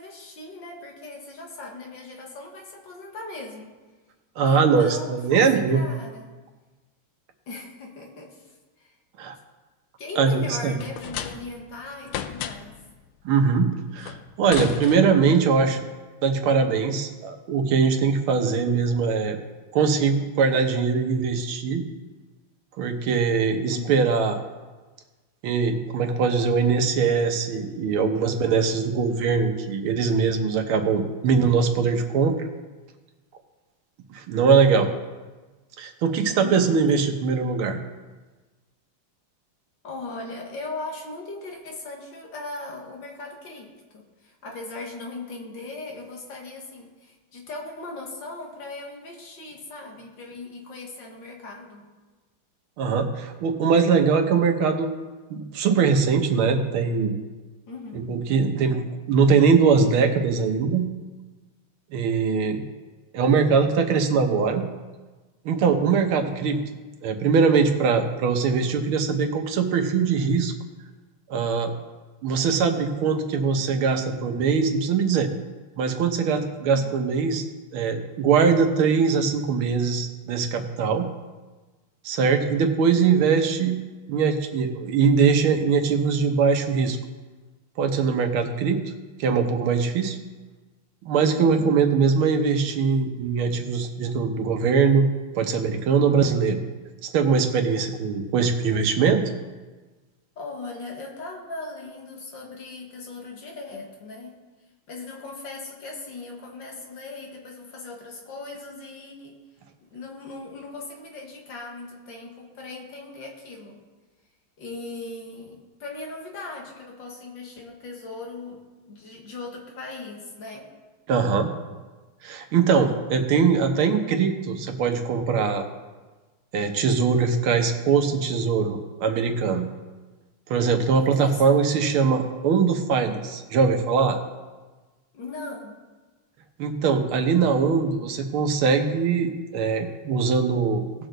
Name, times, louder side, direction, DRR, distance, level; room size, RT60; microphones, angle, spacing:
voice 1, 0.0-3.7 4.4-6.3 7.5-8.5 8.8-8.9 10.0-12.8 23.7-24.2 36.4-36.8 39.8-51.9 57.7-58.1 76.6-77.0 91.3-91.8 100.4-104.3 104.9-109.4 109.9-113.8 114.6-120.7 131.0-131.6 135.1-135.7, left 3 dB, 60° left, 0 dB, 2.2 m, -38 dB
voice 2, 4.4-5.8 9.2-9.4 10.2-10.7 13.3-15.8 16.2-19.4 19.7-21.9 22.8-24.4 25.4-32.5 34.1-34.9 35.8-37.8 52.8-54.9 55.3-57.1 57.9-60.9 61.9-62.6 63.1-64.7 65.5-66.6 67.0-70.5 71.3-71.7 72.2-75.3 75.8-77.4 77.7-81.1 82.1-83.8 84.1-87.0 87.8-88.8 89.2-90.2 91.0-95.1 95.3-96.6 97.1-99.3 121.1-121.5 122.2-125.7 126.5-129.7 130.5-134.2 136.6-140.8, right 5 dB, 85° right, 5 dB, 1.8 m, -22 dB
sound 1, 10.8-11.7 12.1-12.8 14.0-15.4, left 9 dB, 85° left, 1.5 m, -33 dB
18.0 x 6.4 x 3.9 m, 1.3 s
omnidirectional pair, 2.3 m